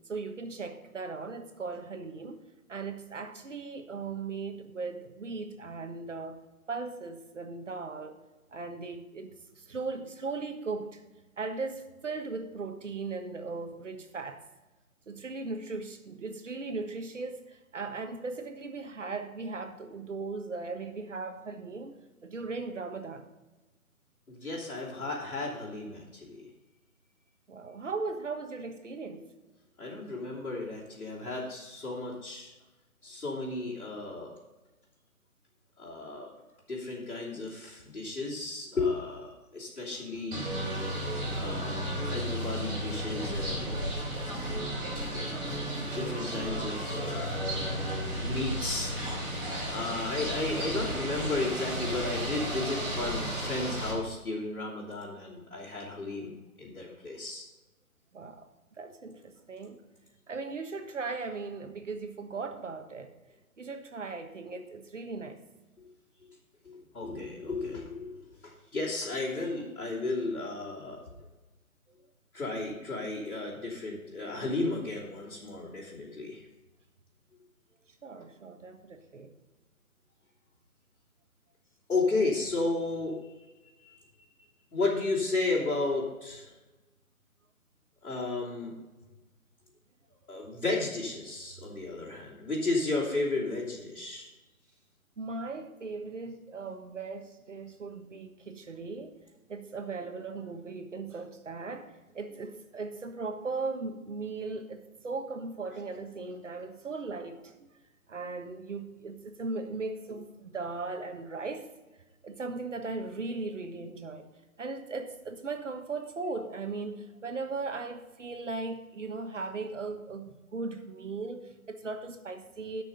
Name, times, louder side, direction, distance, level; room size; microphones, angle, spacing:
voice 1, 0.1-6.4 6.7-8.2 8.5-11.0 11.4-14.4 15.1-23.3 27.5-29.3 58.1-58.5 58.8-59.8 60.3-63.2 63.6-65.4 78.0-79.3 95.2-99.2 99.5-107.5 108.1-111.7 112.2-114.3 114.6-122.8, right 3 dB, 55° right, 1.3 m, -38 dB
voice 2, 24.3-26.5 29.8-32.5 33.0-34.3 35.8-36.3 36.7-40.4 41.3-43.8 44.8-45.2 45.9-47.5 48.0-48.9 49.7-56.3 56.6-57.4 66.6-71.0 72.3-76.4 81.9-83.3 83.8-84.0 84.7-86.5 88.0-88.7 90.3-94.3, left 3 dB, 75° left, 3.4 m, -33 dB
sound 1, 40.3-53.9, equal, 10° right, 3.4 m, -33 dB
11.5 x 6.1 x 5.1 m
figure-of-eight pair, 160°, 43 cm